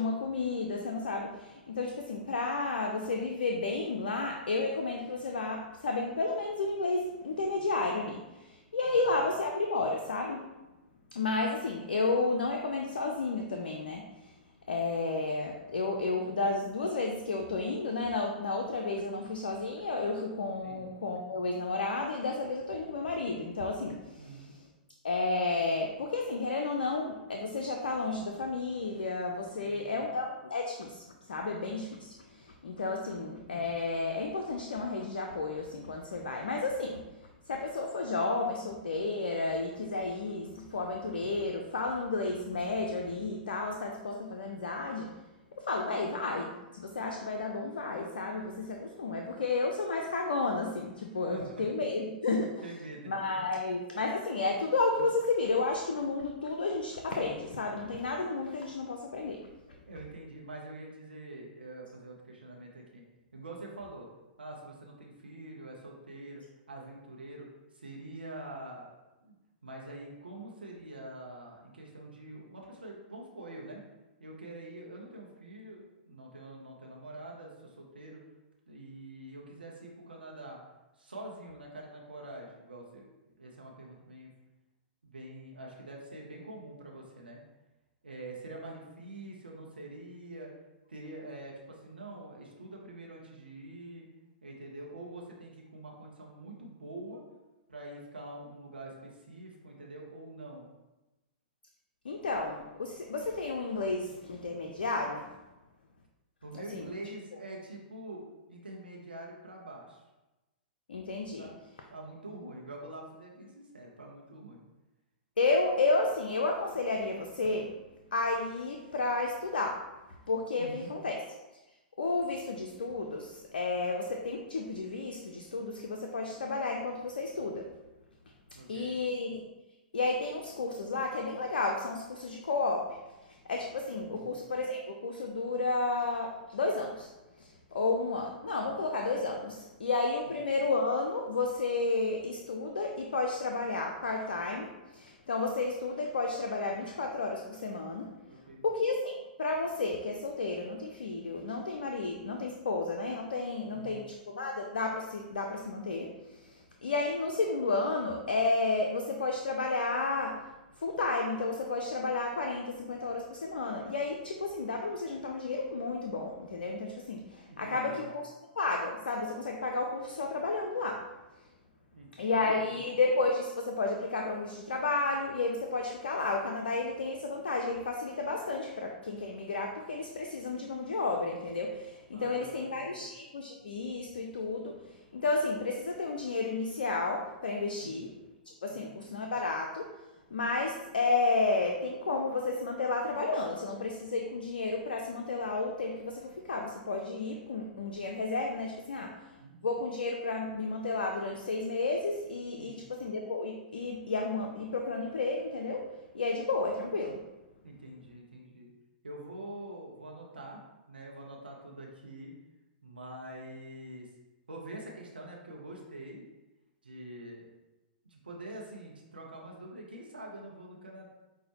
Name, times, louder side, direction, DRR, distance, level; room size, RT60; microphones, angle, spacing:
voice 1, 0.0-10.4 11.1-14.3 14.7-24.7 25.0-31.0 31.3-37.1 37.5-45.1 45.5-52.5 53.1-59.5 102.0-105.3 106.5-106.9 110.9-111.5 115.4-117.7 118.1-119.8 120.3-121.4 122.0-127.7 128.7-129.4 129.9-137.1 137.4-148.1 148.6-149.1 149.4-160.4 160.8-171.0 172.2-188.1 188.5-189.9 190.3-199.3 199.6-205.9 206.1-207.2, left 3 dB, 75° left, 2 dB, 0.4 m, -32 dB
voice 2, 24.2-24.5 29.6-30.1 51.2-52.1 52.6-53.1 59.9-63.0 63.3-64.1 64.4-66.4 66.7-67.5 67.7-69.3 69.6-73.8 74.2-78.2 78.7-80.6 81.0-83.1 83.4-84.3 85.0-87.4 88.0-90.5 90.9-94.0 94.4-97.2 97.7-100.6 106.4-108.2 108.5-110.0 111.4-114.6 120.6-120.9 128.5-129.0 134.1-134.3 148.2-148.6 153.7-154.0 167.5-168.1 171.9-172.6 182.1-183.1 187.8-188.0 188.7-188.9 198.9-199.1 199.4-199.6 202.6-202.8 207.6-208.7 209.0-210.6 210.9-212.3 212.8-214.1 214.5-216.3 216.8-217.4 218.0-221.1, right 1 dB, 85° right, -2 dB, 0.6 m, -45 dB
5.4 x 2.1 x 2.8 m, 1.0 s
figure-of-eight pair, 110°, 5 cm